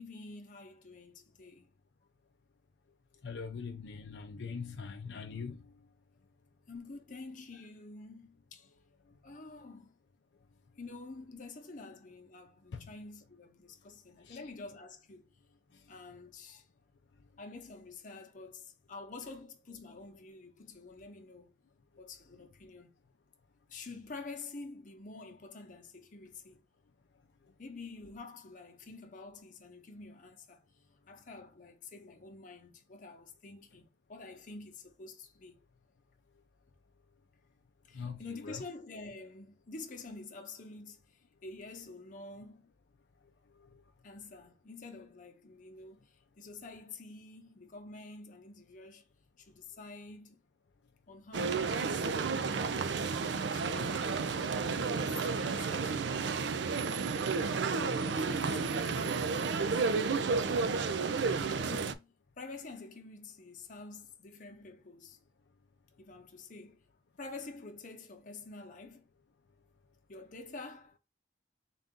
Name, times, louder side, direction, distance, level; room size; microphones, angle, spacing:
voice 1, 0.0-1.7 6.7-8.7 9.2-9.9 10.8-15.3 15.9-16.7 17.4-21.5 22.0-23.0 23.7-26.6 27.6-30.6 31.1-35.6 37.9-42.7 44.0-46.1 46.4-49.1 49.4-50.4 51.1-51.9 53.4-56.3 58.0-59.8 61.4-65.2 66.0-66.9 67.2-69.1 70.1-71.0, left 3 dB, 45° left, 0.8 m, -48 dB
voice 2, 3.2-5.6 12.7-12.8 14.3-14.4 37.9-38.6, left 5 dB, 70° left, 0.5 m, -42 dB
sound 1, 51.3-61.9, right 4 dB, 70° right, 0.4 m, -31 dB
3.8 x 2.5 x 3.6 m
head